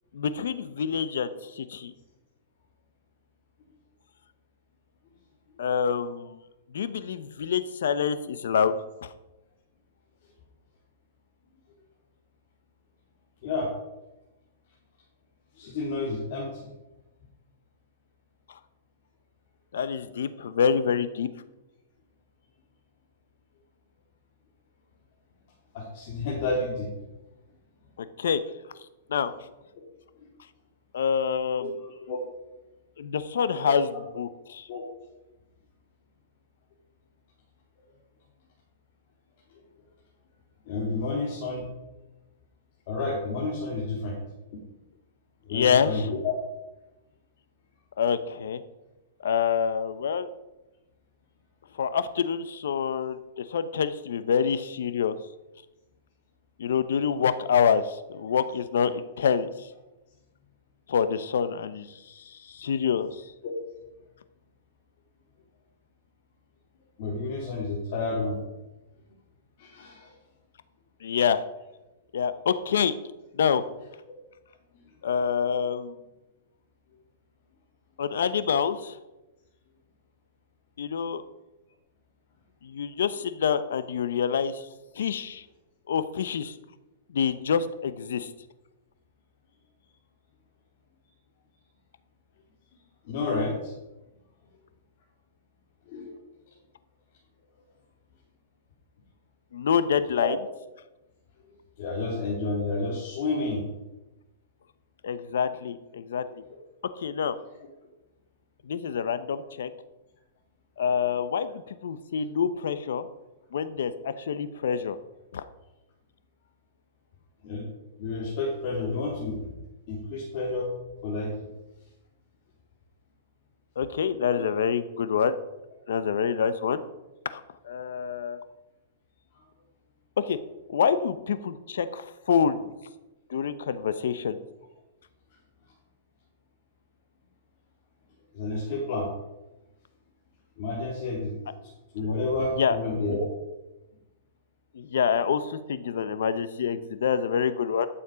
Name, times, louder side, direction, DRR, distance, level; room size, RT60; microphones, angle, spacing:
voice 1, 0.1-1.9 5.6-6.4 6.7-9.1 19.7-21.3 28.0-28.4 29.1-29.3 30.9-31.8 33.0-33.9 34.2-34.7 45.5-46.1 48.0-48.6 49.2-50.3 51.7-55.1 56.6-59.7 60.9-63.1 71.0-71.4 72.1-72.9 73.3-73.7 75.0-75.9 78.0-79.0 80.8-81.2 82.6-84.7 84.9-85.4 85.9-86.6 87.1-88.3 99.5-100.4 105.0-106.2 107.0-107.3 108.6-109.7 110.8-113.1 113.5-115.0 115.3-115.4 123.8-125.3 125.9-126.8 127.3-128.4 130.2-130.4 130.7-132.7 133.3-134.4 142.6-142.8 144.7-147.9, left 7 dB, 85° left, 13 dB, 0.8 m, -26 dB
voice 2, 15.6-16.5 25.7-26.9 31.6-31.7 32.0-32.2 34.7-34.8 40.7-41.7 42.9-44.1 45.5-46.3 63.4-63.5 67.0-68.4 69.6-70.1 93.1-93.7 95.9-96.1 100.1-100.3 101.4-103.6 117.4-117.6 118.0-119.5 119.9-120.7 121.0-121.3 138.3-139.1 140.6-141.4 141.9-143.2, left 3 dB, 50° left, -5 dB, 2.9 m, -30 dB
11.5 x 7.1 x 5.1 m, 1.0 s
hypercardioid pair, 150°, 0 cm